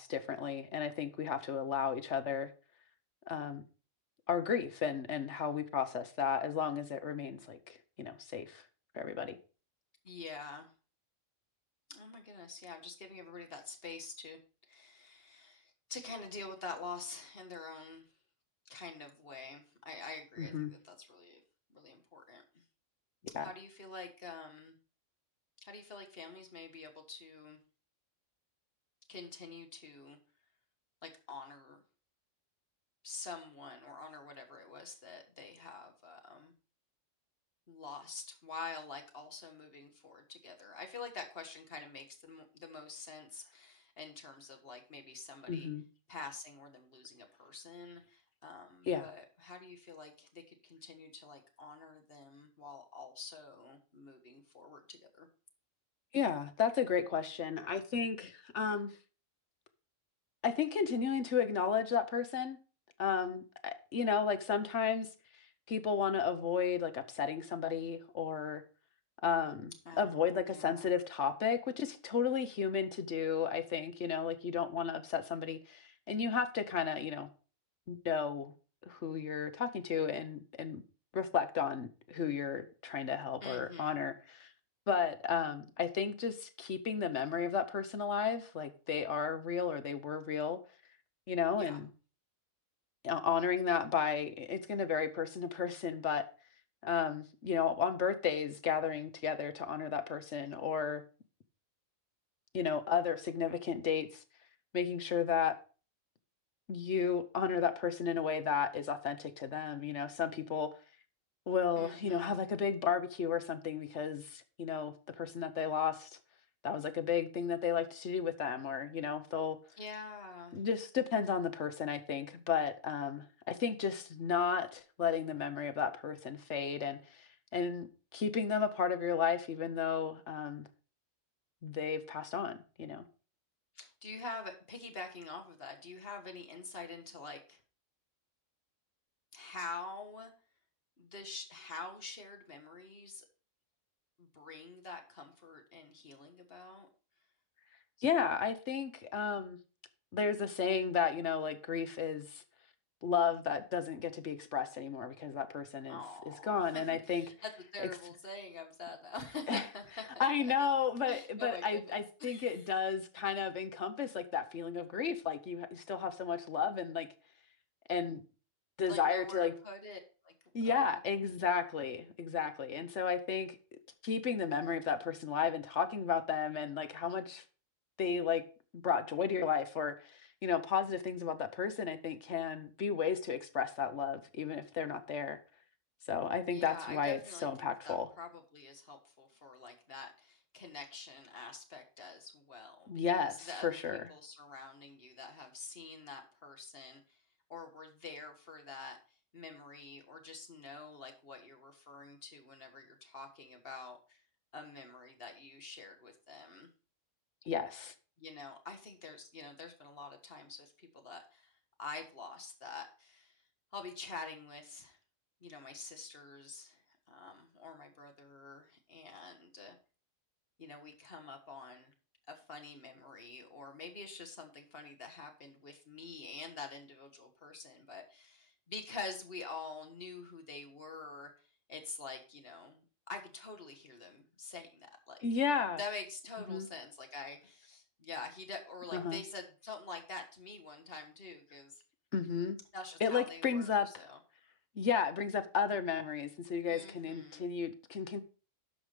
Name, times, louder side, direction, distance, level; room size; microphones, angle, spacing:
voice 1, 0.0-2.5 3.3-3.6 4.3-8.6 8.9-9.4 20.4-20.7 23.3-23.4 45.5-45.8 48.9-49.1 56.1-58.9 60.4-62.6 63.0-65.1 65.7-68.6 69.2-77.3 77.9-78.5 78.9-80.8 81.1-84.5 84.9-90.6 91.3-91.9 93.0-96.2 96.8-101.0 102.5-104.2 104.7-105.5 106.7-110.7 111.5-116.1 116.6-119.6 120.5-127.2 127.5-127.9 128.1-130.7 131.6-133.0 148.0-149.6 150.1-152.4 153.0-156.0 156.4-157.2 157.8-157.9 159.5-159.6 160.2-167.1 167.9-168.2 168.8-169.5 170.5-173.6 174.0-177.4 178.0-178.4 178.7-185.4 186.1-188.1 192.9-194.0 207.5-207.9 235.2-235.8 236.5-236.7 238.9-239.2 242.1-242.6 243.0-243.9 244.8-248.2, left 7 dB, 65° left, 1.3 m, -33 dB
voice 2, 10.0-10.7 11.9-14.4 14.7-18.1 18.7-21.4 21.7-22.6 23.3-24.8 25.6-27.6 29.1-30.2 31.0-31.8 33.0-36.5 37.7-45.7 46.1-55.3 69.9-70.9 83.4-84.0 91.5-91.8 111.8-112.3 119.8-120.6 133.8-137.6 139.3-140.3 141.0-143.3 144.2-146.9 155.9-160.3 161.1-162.7 168.8-170.3 170.6-171.0 186.5-197.2 197.5-199.0 199.3-204.2 204.5-206.7 208.2-213.4 213.7-215.0 215.4-219.8 220.6-221.9 222.3-231.3 231.7-235.2 235.8-241.8 242.7-244.2 246.7-247.4, left 4 dB, 45° left, 1.8 m, -47 dB
12.0 x 4.8 x 5.1 m
omnidirectional pair, 1.3 m